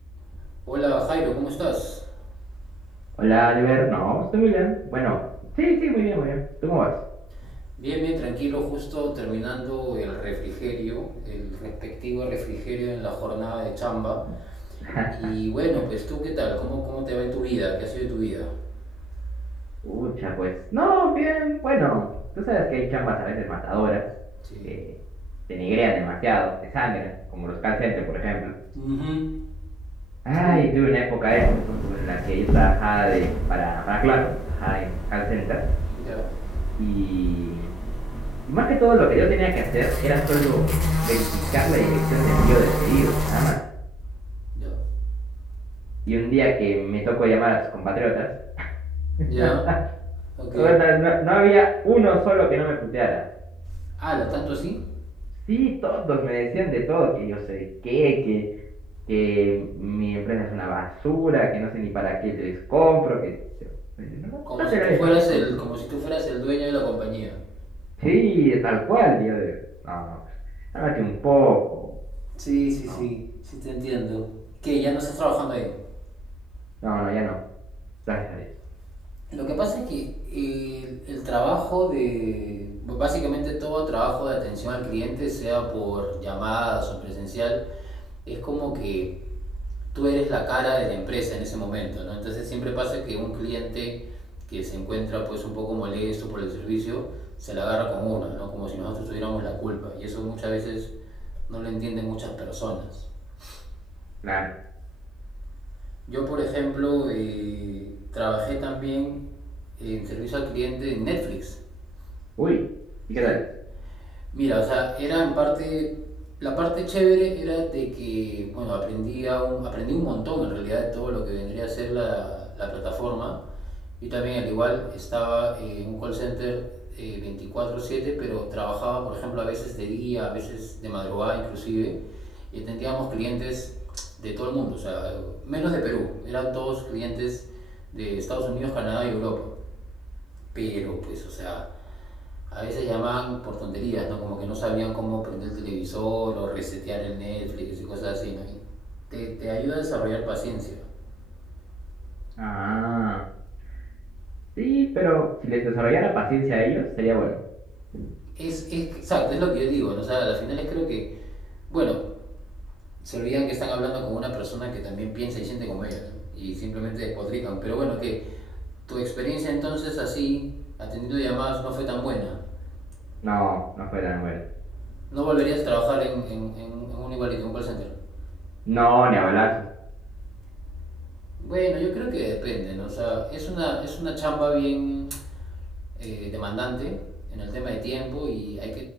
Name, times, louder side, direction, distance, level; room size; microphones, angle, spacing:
voice 1, 0.7-2.1 7.8-14.6 15.2-18.6 24.5-24.7 28.7-29.4 30.4-30.7 36.0-36.3 37.9-38.3 44.5-44.8 49.2-49.7 50.4-50.8 54.0-54.9 64.4-67.4 72.3-73.3 73.6-75.8 79.3-88.0 88.3-89.2 89.9-94.1 94.5-97.1 97.4-100.9 101.5-102.9 103.4-103.6 106.1-109.2 109.8-111.5 113.2-113.4 114.3-116.1 116.4-123.4 124.0-132.1 132.5-133.7 134.2-137.4 137.9-139.6 140.5-141.6 142.5-148.6 149.1-150.8 158.4-161.1 161.7-162.1 163.0-168.4 168.9-170.5 170.8-172.4 175.1-177.9 181.4-185.2 186.0-187.0 187.3-188.8, right 2 dB, 25° right, 1.2 m, -27 dB
voice 2, 3.2-5.2 5.6-6.9 14.8-15.1 19.8-22.1 22.5-24.0 24.7-24.8 25.5-28.5 30.2-35.6 36.7-37.7 38.5-40.6 41.0-43.6 46.1-48.3 49.4-49.5 50.5-53.2 55.5-58.4 59.1-63.3 64.0-65.1 68.0-69.5 69.9-70.2 70.7-71.9 72.9-73.0 76.8-77.3 78.1-78.4 104.2-104.5 112.4-112.6 113.1-113.4 152.4-153.2 154.6-157.4 157.9-158.0 173.2-174.4 178.7-179.5, right 3 dB, 40° right, 0.6 m, -22 dB
sound 1, 31.3-43.5, right 1 dB, 5° left, 0.7 m, -25 dB
4.5 x 2.3 x 2.6 m
cardioid pair, 175°, 0 cm